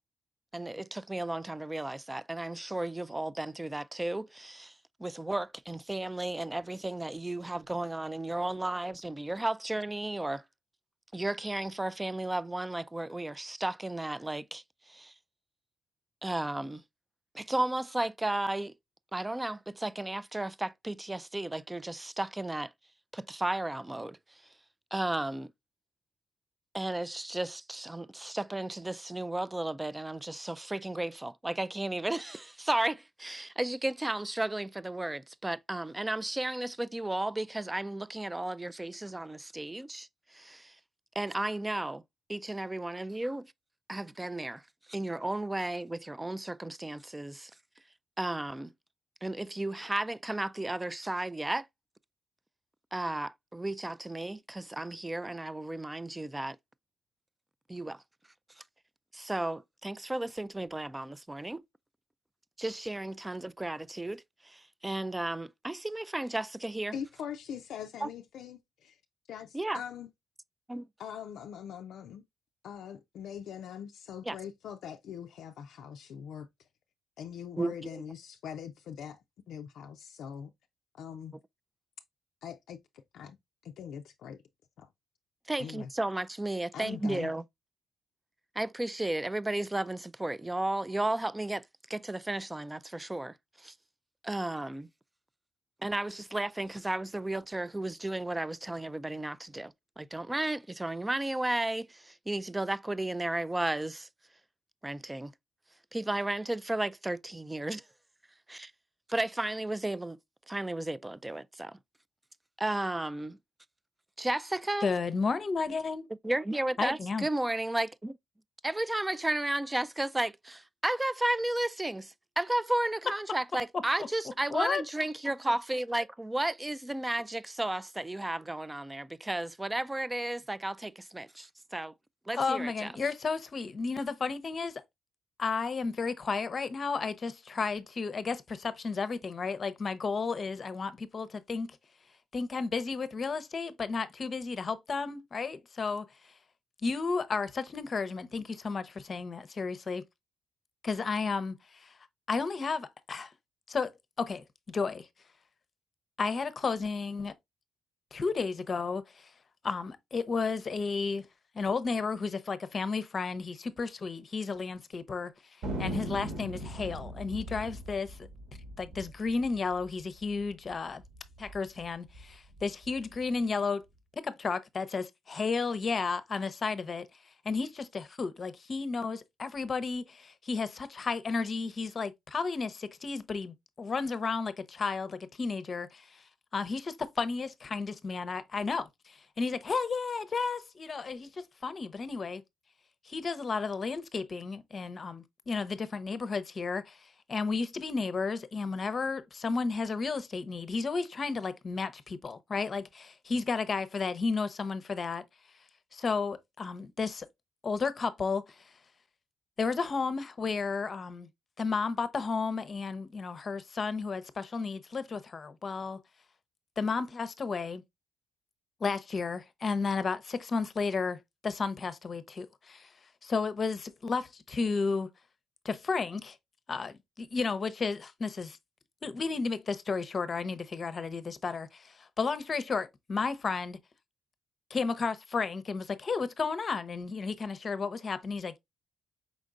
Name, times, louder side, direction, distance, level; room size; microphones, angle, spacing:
voice 1, 0.5-4.7 5.0-10.4 11.1-15.1 16.2-16.8 17.3-18.7 19.1-22.7 23.1-24.4 24.9-25.5 26.7-40.8 41.2-42.0 42.3-43.5 43.9-44.6 44.9-47.5 48.2-48.7 49.2-51.7 52.9-56.6 57.7-58.0 59.1-61.6 62.6-67.0 68.0-68.1 69.5-69.8 70.7-70.9 74.2-74.4 77.6-78.0 85.5-87.4 88.6-93.7 94.2-94.9 95.8-104.1 104.8-105.3 105.9-107.8 108.5-108.7 109.1-110.2 110.5-111.8 112.6-113.4 114.2-114.9 116.2-118.1 118.6-131.9 132.3-132.9, right 1 dB, 10° right, 0.3 m, -34 dB
voice 2, 66.9-69.0 69.3-70.1 71.0-72.2 72.6-76.5 77.2-79.2 79.5-80.5 81.0-81.3 82.4-82.8 83.1-83.4 83.8-84.4 84.8-84.9 85.6-85.9 86.7-87.3, left 8 dB, 75° left, 0.4 m, -42 dB
voice 3, 114.8-116.1 116.8-117.3 124.5-124.8 132.3-134.8 135.4-141.7 142.3-146.1 146.8-150.0 150.8-151.9 152.3-153.3 153.7-153.9 154.2-155.1 156.2-157.3 158.1-159.3 159.6-161.3 161.5-165.3 165.8-168.2 168.8-171.0 171.4-173.8 174.2-177.1 177.4-186.2 186.5-192.4 193.0-205.2 205.9-207.3 207.6-208.6 209.6-211.3 211.6-216.0 216.8-217.8 218.8-222.9 223.2-225.1 225.6-226.4 226.7-228.6 229.0-233.8 234.7-238.6, left 4 dB, 40° left, 0.7 m, -33 dB
Thunder, 165.6-170.5 170.7-170.8 171.0-171.6 172.1-173.2, right 1 dB, 75° right, 1.9 m, -39 dB
5.1 x 3.7 x 2.4 m
cardioid pair, 100°, 0 cm